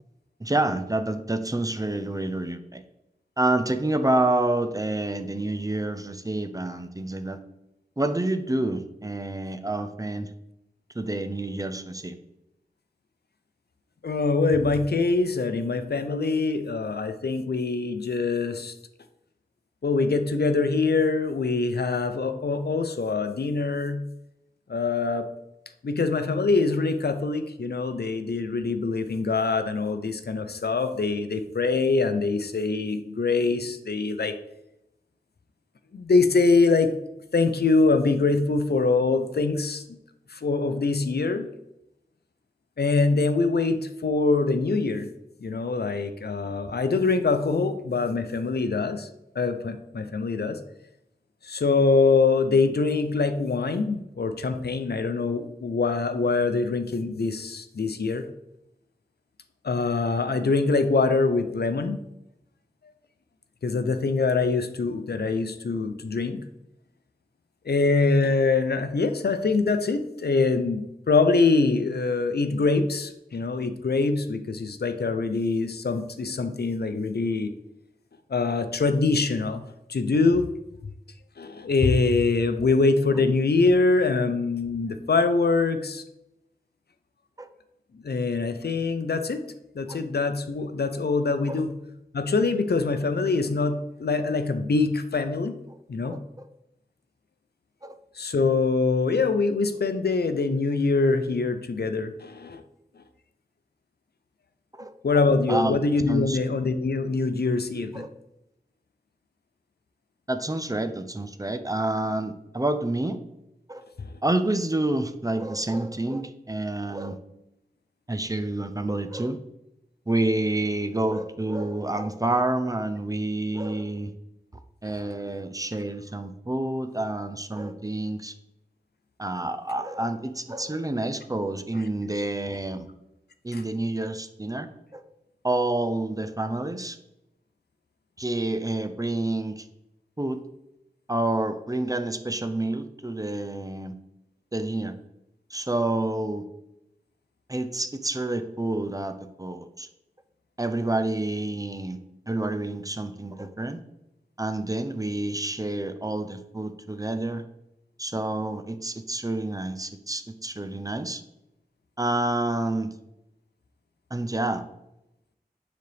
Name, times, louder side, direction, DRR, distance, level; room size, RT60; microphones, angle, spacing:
voice 1, 0.4-2.8 3.4-7.4 8.0-10.3 10.9-12.1 87.4-87.5 89.9-90.0 91.5-91.6 96.0-96.5 97.8-98.0 104.7-104.9 105.5-105.8 106.1-106.4 107.9-108.1 110.3-113.2 113.7-113.8 114.2-117.2 118.1-119.4 120.1-124.1 124.8-128.4 129.2-132.9 133.4-134.7 134.9-135.0 135.4-137.0 138.2-139.7 140.2-140.4 141.1-144.0 144.5-145.0 145.5-146.5 147.5-149.9 150.6-152.0 152.3-153.8 154.4-157.4 158.0-161.2 162.0-162.9 164.1-164.6, right 2 dB, 20° right, 8 dB, 0.6 m, -28 dB
voice 2, 14.0-18.7 19.8-24.0 24.7-25.3 25.8-34.4 35.9-36.9 37.3-40.0 40.3-41.5 42.8-45.1 45.4-49.1 49.3-50.6 51.4-58.2 59.6-62.0 63.6-66.4 67.7-77.5 78.3-79.6 79.9-80.5 81.4-86.0 88.0-89.4 89.7-91.7 92.1-95.5 95.9-96.2 98.2-102.6 105.0-108.1 114.0-114.1 133.5-133.6, left 3 dB, 80° left, 9 dB, 0.6 m, -24 dB
9.2 x 4.0 x 3.4 m, 0.87 s
wide cardioid pair, 55°, 16 cm